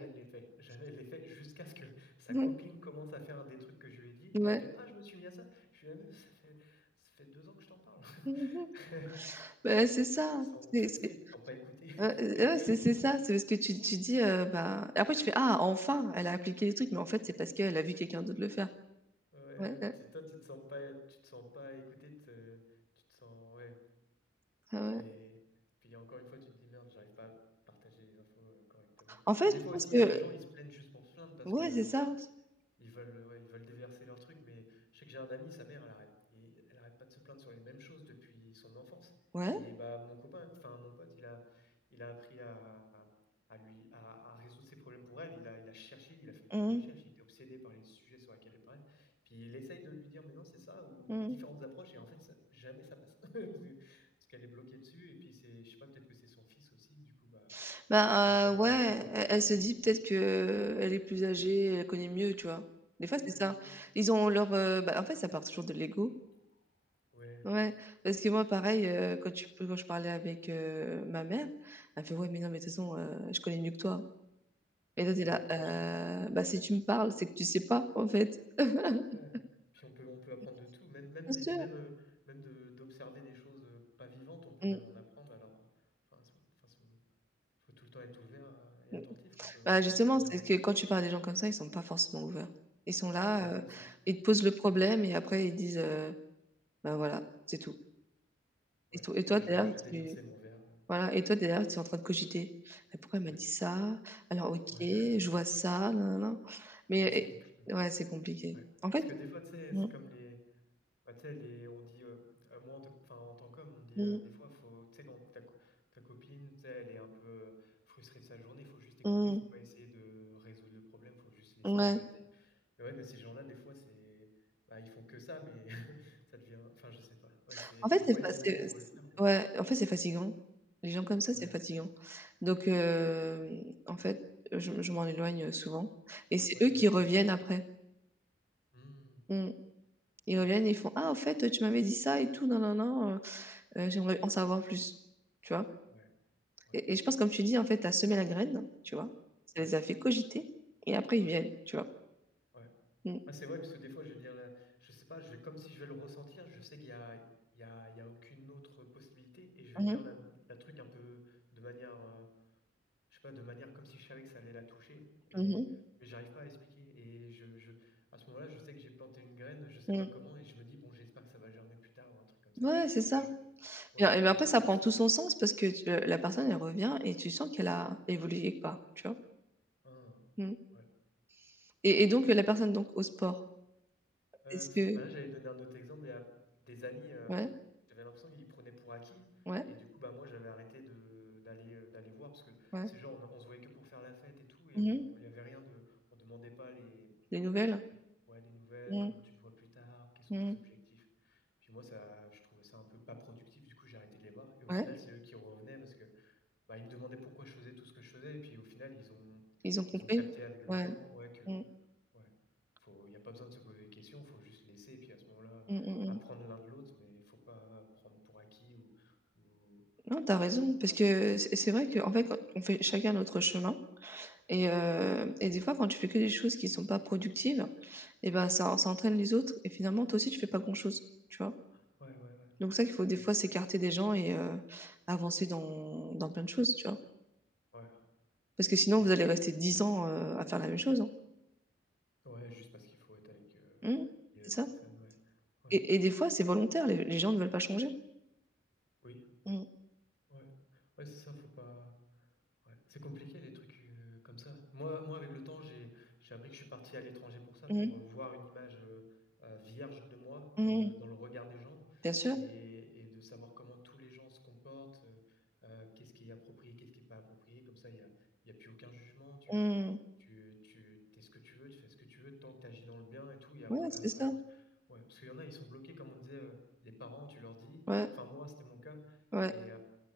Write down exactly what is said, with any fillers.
Elle les fait, jamais elle les fait jusqu'à ce que sa Ouais. copine commence à faire des trucs que je lui ai dit et elle fait: Ouais. «Ah je me suis mis à ça». Je fais: «Ah mais ça fait ça fait deux ans que je t'en parle». Mmh mh. Bah, c'est ça, Ils sont c'est c'est fatigués, ils ont pas écouté. ouais, heu, ouais, c'est c'est ça, c'est parce que tu tu dis, heu, bah et après tu fais: «Ah enfin, elle a appliqué les trucs», mais en fait, c'est parce qu'elle a vu quelqu'un d'autre le faire. Ouais, Ouais, ouais, ouais. tu toi, tu te sens pas tu te sens pas écouté, te tu te sens ouais Ah ouais. et puis encore une fois, tu te dis: «Merde, j'arrive pas à partager les infos, heu, correctement». En Mais fait, des je fois pense aussi, il y a des que gens, ils se plaignent juste pour se plaindre parce ouais, c'est ça. qu'ils veulent, heu, ouais, ils veulent déverser leur truc, mais je sais que j'ai un ami, sa mère, elle arrête et elle arrête pas de se plaindre sur les mêmes choses depuis son enfance Ouais. et bah, mon copain, enfin mon pote, il a il a appris à à lui à à résoudre ses problèmes pour elle. Il a il a cherché, il a fait des Mmh mh. recherches, il était obsédé par les sujets sur lesquels elle parlait. Puis il essaye de lui dire: «Mais non, c'est ça» ou Mmh mh. différentes approches et en fait, ça jamais ça passe. Parce que parce qu'elle est bloquée dessus et puis c'est je sais pas, peut-être que c'est son fils aussi, du coup, bah, il Bah, heu, parle avec ouais, lui. elle elle se dit peut-être qu'elle est plus âgée, elle connaît mieux, tu vois? Des fois, c'est ça. Ouais. Ils ont leur, heu, bah, en fait, ça part toujours de l'ego. Ouais. Ouais, parce que moi pareil, heu, quand tu quand je parlais avec, heu, ma mère, elle fait: «Ouais, mais non, mais de toute façon, heu, je connais mieux que toi». Et toi, tu es là, Ouais, je comprends. heu, bah, si tu me parles, c'est que tu sais pas, en fait. Ouais, puis on peut on peut apprendre de tout, même même Bien des sûr. même, heu, même de d'observer des choses, heu, pas vivantes, on peut Mmh. même en apprendre alors, heu, enfin son enfin son faut tout le temps être ouvert à et Mmh. attentif, on peut Bah, justement, apprendre c'est que quand tu parles à des gens comme ça, ils sont pas forcément ouverts. Ils sont là, heu, ouais, c'est ils te posent le problème et après ils disent, heu: «Bah, voilà, c'est tout». Et ouais, to et toi, ouais, tu es je là, je tu dénonçais mon verre, heu voilà et toi, tu es là, tu es en train de cogiter: «Mais pourquoi elle m'a dit ça? Alors OK, ouais. je vois ça, nin nin nin». Mais Ouais, c'est et compliqué. ouais, c'est compliqué. Ouais, En fait parce que des fois, tu sais, c'est mmh. comme les bah, tu sais, les on dit, heu heu, moi, en tant enfin, en tant qu'homme, on dit, heu, Mmh. des fois, faut tu sais, quand ta co ta copine, tu sais, elle est un peu, heu, frustrée de sa journée, il faut juste écouter, Mmh. faut pas essayer de résoudre le problème, faut juste laisser Ouais. éclater. Et ouais, mais ces gens-là, des fois, c'est bah, ils font que ça, mais ça devient enfin, je sais pas. Ouais, c'est En fait, des c'est fois, pas ils c'est ils veulent c faire, mais ouais, en fait, c'est fatigant. Les gens comme ça, c'est ouais, fatigant. Donc hem, en fait, je je m'en éloigne souvent et c'est ouais, eux qui pareil. reviennent après. Mmh. Mmh. Ils reviennent et ils font: «Ah, au fait, tu m'avais dit ça et tout, nin nin nin, heu heu, j'aimerais en savoir plus». Tu vois? Ouais, ouais, Et et je pense comme tu dis, en fait, tu as semé la graine, tu vois? Ça les ouais, a fait cogiter et après ils viennent, tu vois? ouais. Mmh. Ouais, c'est vrai parce que des fois, je vais dire, heu, je sais pas, je vais comme si je vais le ressentir, je sais qu'il y a il y a il y a aucune autre possibilité et je vais Mmh mh. dire la la truc un peu de manière, heu, je sais pas, de manière comme si je savais que ça allait la toucher Mmh et mh. mais j'arrive pas à expliquer et je je à ce moment-là, je sais que j'ai planté une graine, je sais pas Mmh. comment et je me dis: «Bon, j'espère que ça va germer plus tard» ou un truc comme ça. Ouais, c'est ça. Je Et ouais, et mais après ça prend tout son sens parce que tu la personne elle revient et tu sens qu'elle a évolué quelque part, tu vois? hein, Mmh. ouais. Et et donc la personne donc au sport, Heu, est-ce que bah, là, j'allais donner un autre exemple. Il y a des amis, heu, ouais, j'avais l'impression qu'ils prenaient pour acquis ouais, et du coup, bah, moi, j'avais arrêté de d'aller, heu, d'aller voir parce que ouais. ces gens, on on se voyait que pour faire la fête et tout et Mmh mh. on il y avait rien de on demandait pas les Les nouvelles? les ouais, des nouvelles, Mmh. comment tu te vois plus tard, quels sont tes Mmh. objectifs. Puis moi, ça je trouvais ça un peu pas productif, du coup, j'ai arrêté de les voir et au Ouais, final, c'est eux qui revenaient parce que, bah, ils me demandaient pourquoi je faisais tout ce que je faisais et puis au final, ils ont ils ont ils ont compris? capté avec le Ouais. temps, ouais, que Mmh. ouais, faut il y a pas besoin de se poser des questions, faut juste laisser et puis à ce moment-là, Mmh, mmh mh. apprendre l'un de l'autre, mais il faut pas prendre pour acquis ou ou Non, tu as raison parce que c'est c'est vrai qu'en fait, quand on fait chacun notre chemin et heu et des fois quand tu fais que des choses qui sont pas productives et ben ça ça entraîne les autres et finalement toi aussi tu fais pas grand chose, tu vois? ouais, ouais, ouais, Donc c'est ça qu'il faut des fois exact. s'écarter des gens et heu, avancer dans dans plein de choses, tu vois? Ouais, Parce que sinon vous allez rester dix ans, heu, à faire la même chose, hein. ouais, juste parce qu'il faut être avec, heu, Mmh, les c'est mêmes ça personnes, ouais. Ouais, et et des fois c'est volontaire, les les gens ne veulent pas changer. oui, Mmh. ouais. Ouais, c'est ça, faut pas ouais, c'est compliqué les trucs, heu, comme ça. Moi moi, avec le temps, j'ai j'ai appris que je suis parti à l'étranger pour ça, Mmh mh. pour, heu, voir une image, heu heu, vierge de moi dans Mmh. le dans le regard des gens Bien sûr. et et de savoir comment tous les gens se comportent, heu heu, qu'est-ce qui est approprié, qu'est-ce qui est pas approprié. Comme ça, il y a il y a plus aucun jugement. Tu Mmh. tu tu tu es ce que tu veux, tu fais ce que tu veux tant que tu agis dans le bien et tout. Il y a Ouais, pas c'est ça. à ouais, parce qu'il y en a, ils sont bloqués comme on disait, heu, les parents, tu leur dis Ouais, enfin moi, c'était mon cas ouais. et heu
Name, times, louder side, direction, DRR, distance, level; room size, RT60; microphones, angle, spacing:
voice 1, 0.0-9.5 10.1-12.7 13.6-13.7 19.3-22.8 23.1-23.8 24.9-25.4 25.8-27.3 27.7-29.2 29.4-31.9 32.8-39.1 39.5-43.1 43.5-57.5 58.1-59.1 59.3-59.5 63.2-63.7 67.1-67.5 75.2-75.7 79.1-79.4 79.7-85.7 86.1-86.3 86.6-87.0 87.8-90.4 93.4-93.9 98.9-99.1 99.3-100.8 103.3-103.4 104.7-105.2 107.0-107.2 107.8-108.0 108.5-108.7 109.1-110.4 111.0-122.1 122.4-124.3 124.7-129.2 131.3-131.5 136.5-137.1 138.7-139.2 140.4-140.5 145.9-146.1 146.7-146.8 149.6-149.7 151.2-151.3 152.5-152.7 153.3-162.3 163.1-165.0 165.3-165.6 166.0-172.7 173.1-173.3 173.9-174.1 179.8-180.2 180.7-180.9 184.4-186.3 186.7-187.4 187.9-197.1 198.3-206.4 206.7-209.4 209.9-211.6 212.1-212.3 212.8-219.8 231.7-232.5 233.1-233.2 237.7-238.1 239.0-239.1 242.2-243.8 244.3-245.1 245.6-245.8 249.0-249.3 250.3-252.3 252.6-268.1 268.4-269.6 270.2-274.2 274.5-274.6 274.9-277.8 278.1-279.2 279.5-279.8, left 2 dB, 60° left, 9 dB, 6.0 m, -51 dB
voice 2, 8.3-8.7 9.6-10.5 10.7-10.9 12.0-18.7 19.6-19.9 24.7-25.0 29.1-30.2 31.5-32.2 39.3-39.6 46.5-46.8 51.1-51.4 57.5-62.6 63.0-66.1 67.4-74.0 75.0-78.3 78.6-79.0 81.5-81.6 84.6-84.8 88.9-89.0 89.4-92.5 92.9-96.1 96.8-97.2 97.5-97.7 99.0-100.1 100.9-102.8 103.1-107.2 107.7-108.6 108.8-109.0 109.7-109.9 114.0-114.2 119.0-119.4 121.6-122.0 127.5-128.7 129.2-130.3 130.8-134.2 134.5-137.6 139.3-139.5 140.3-144.9 145.4-145.6 146.7-149.1 149.5-150.4 150.9-151.9 153.0-153.2 159.8-160.0 165.3-165.7 169.9-170.1 172.6-173.3 173.6-179.1 180.4-180.6 181.8-183.4 184.5-185.0 187.3-187.5 189.5-189.6 192.7-192.9 194.7-195.0 197.3-197.8 198.9-199.1 200.3-200.6 204.7-204.9 209.6-210.2 210.7-210.9 211.5-211.6 215.7-216.2 220.1-231.0 231.3-231.5 232.6-237.0 238.6-241.1 243.8-244.1 244.5-244.7 245.7-247.9 249.5-249.7 257.7-257.9 260.6-260.9 262.0-262.4 269.5-270.0 273.7-274.3 277.9-278.1 279.3-279.5, right 1 dB, 15° right, 7 dB, 1.4 m, -32 dB
29.5 x 20.5 x 8.5 m, 0.84 s
head